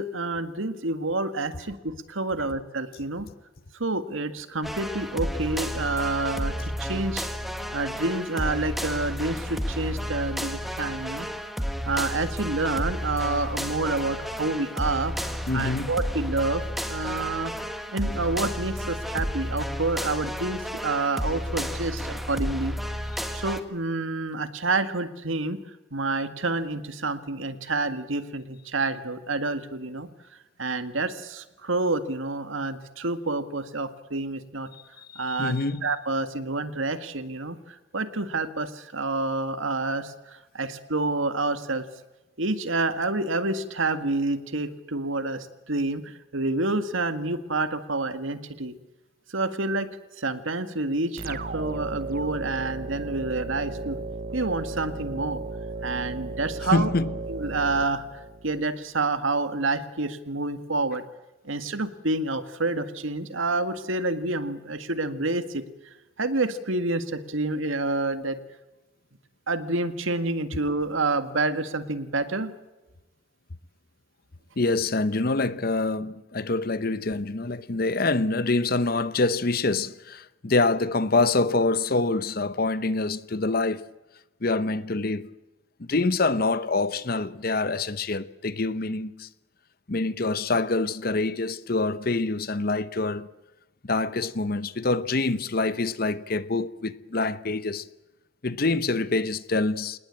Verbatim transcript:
uh, dreams evolve as we discover ourselves, you know. So it's completely okay uh, to change uh, dreams, uh, like uh, dreams to change the, the time, you know. Uh, as we learn uh, more about who we are and Mm-hmm. what we love uh, and uh, what makes us happy, of course, our dreams uh, also adjust accordingly. So, mm, a childhood dream might turn into something entirely different in childhood, adulthood, you know, and that's growth, you know. Uh, the true purpose of dream is not uh, to Mm-hmm. trap us in one direction, you know, but to help us, uh, us explore ourselves. Each uh, every every step we take toward a dream reveals a new part of our identity. So I feel like sometimes we reach a, goal- a goal and then we realize we, we want something more, and that's how uh, yeah, that's how, how life keeps moving forward. Instead of being afraid of change, I would say like we em- should embrace it. Have you experienced a dream uh, that a dream changing into uh, better something better? Yes, and you know, like uh, I totally agree with you. And you know, like in the end, uh, dreams are not just wishes; they are the compass of our souls, uh, pointing us to the life we are meant to live. Dreams are not optional; they are essential. They give meanings, meaning to our struggles, courageous to our failures, and light to our darkest moments. Without dreams, life is like a book with blank pages. With dreams, every page is tells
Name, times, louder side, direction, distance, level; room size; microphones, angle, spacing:
voice 1, 0.0-3.3 3.8-7.3 7.7-11.3 11.9-15.1 15.5-17.5 17.9-22.7 23.3-25.6 25.9-30.1 30.6-34.7 35.2-35.5 35.8-41.9 42.4-48.8 49.3-49.9 50.2-54.0 54.3-55.4 55.8-56.9 57.3-61.0 61.4-65.6 66.2-68.4 69.5-72.5, right 2 dB, 80° right, 1.8 m, -28 dB
sound 1, 4.6-23.6, equal, ahead, 1.6 m, -32 dB
voice 2, 15.5-16.0 35.1-35.9 56.7-57.2 74.6-83.8 84.4-85.3 85.9-89.3 89.9-93.3 93.8-97.8 98.4-100.0, left 3 dB, 50° left, 0.8 m, -26 dB
sound 2, 51.2-58.7, right 3 dB, 45° right, 0.9 m, -35 dB
27.0 x 19.5 x 8.8 m
head